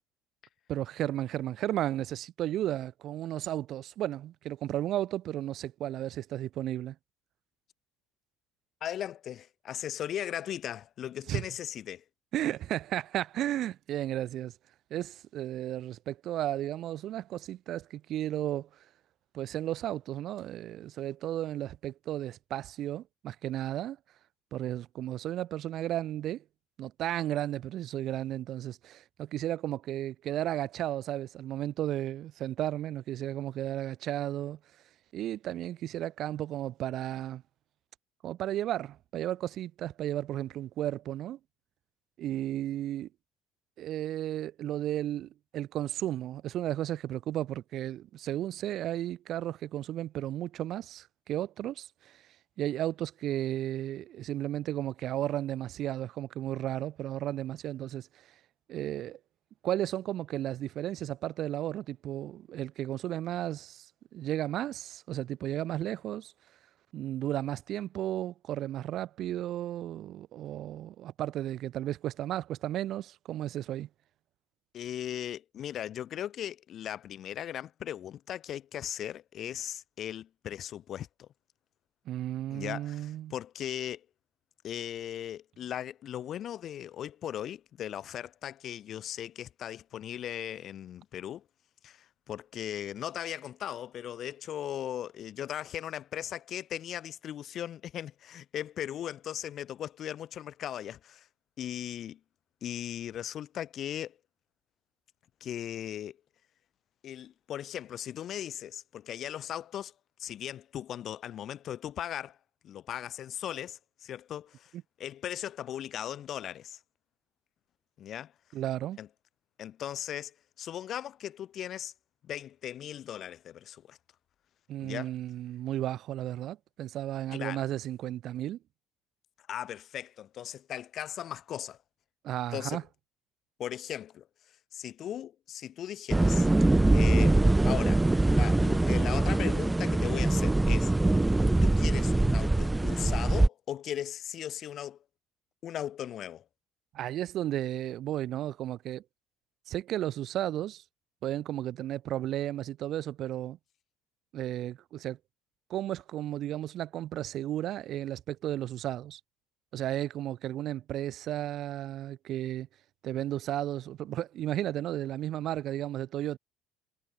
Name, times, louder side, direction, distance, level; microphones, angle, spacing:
voice 1, 0.7-6.9 11.3-11.4 12.3-14.5 14.9-18.7 19.3-24.0 24.5-26.4 26.8-34.6 35.1-37.4 38.2-41.4 42.2-43.1 43.8-52.2 52.6-58.3 58.7-59.2 59.6-66.3 66.9-73.9 82.0-83.3 118.5-119.0 124.7-128.6 132.2-132.8 146.9-149.0 149.7-150.8 151.2-153.6 154.3-155.2 155.7-159.2 159.7-162.7 163.0-166.4, right 12 dB, 60° right, 4.9 m, -34 dB
voice 2, 8.8-12.0 74.7-81.3 82.5-84.0 84.6-91.4 91.8-101.3 101.6-102.2 102.6-104.2 105.4-106.2 107.0-109.9 110.2-112.4 112.6-114.7 115.0-116.8 118.0-118.3 119.0-119.1 119.6-121.9 122.2-124.0 124.8-125.1 127.3-127.6 129.5-131.8 132.5-132.8 133.6-134.3 134.7-136.5 136.9-140.9 141.6-145.0 145.6-146.4, left 10 dB, 55° left, 7.6 m, -38 dB
sound 1, 136.1-143.5, right 2 dB, 10° right, 1.3 m, -23 dB
cardioid pair, 105°, 0 cm